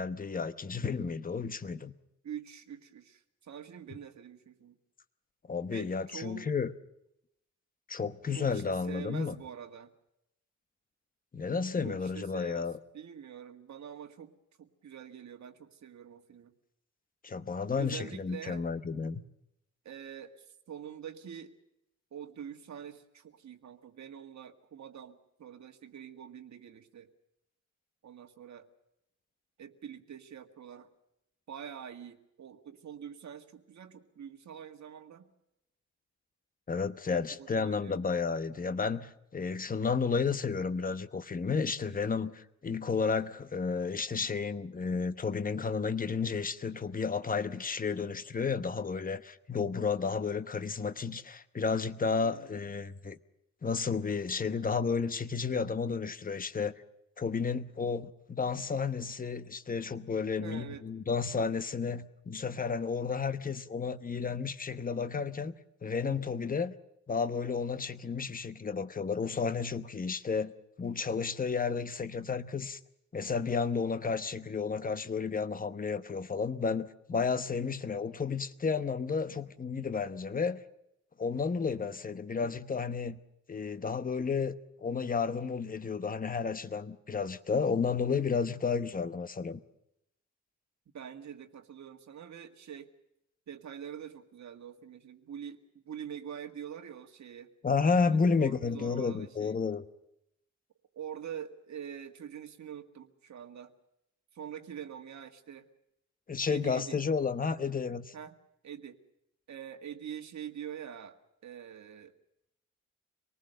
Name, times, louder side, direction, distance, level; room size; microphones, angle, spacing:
voice 1, 0.0-1.9 5.5-6.7 7.9-9.4 11.3-12.8 17.2-19.2 36.7-53.2 53.6-56.7 57.2-65.5 65.8-66.7 67.1-70.5 70.8-72.8 73.1-80.6 81.2-83.2 83.5-89.6 97.6-99.8 106.3-108.1, left 5 dB, 30° left, 1.0 m, -32 dB
voice 2, 2.2-4.8 5.7-6.5 8.3-9.9 11.8-12.7 12.9-14.3 14.6-16.5 17.8-18.6 19.8-21.6 22.1-27.1 28.0-28.7 29.6-30.9 31.5-35.3 37.1-38.0 52.1-52.6 60.4-60.8 90.9-92.9 93.5-97.5 98.1-99.6 100.9-103.7 104.3-105.7 106.5-107.0 108.1-108.4 108.6-109.0 109.5-112.1, right 8 dB, 65° right, 2.0 m, -45 dB
25.5 x 19.5 x 6.6 m
wide cardioid pair, 160°, 30 cm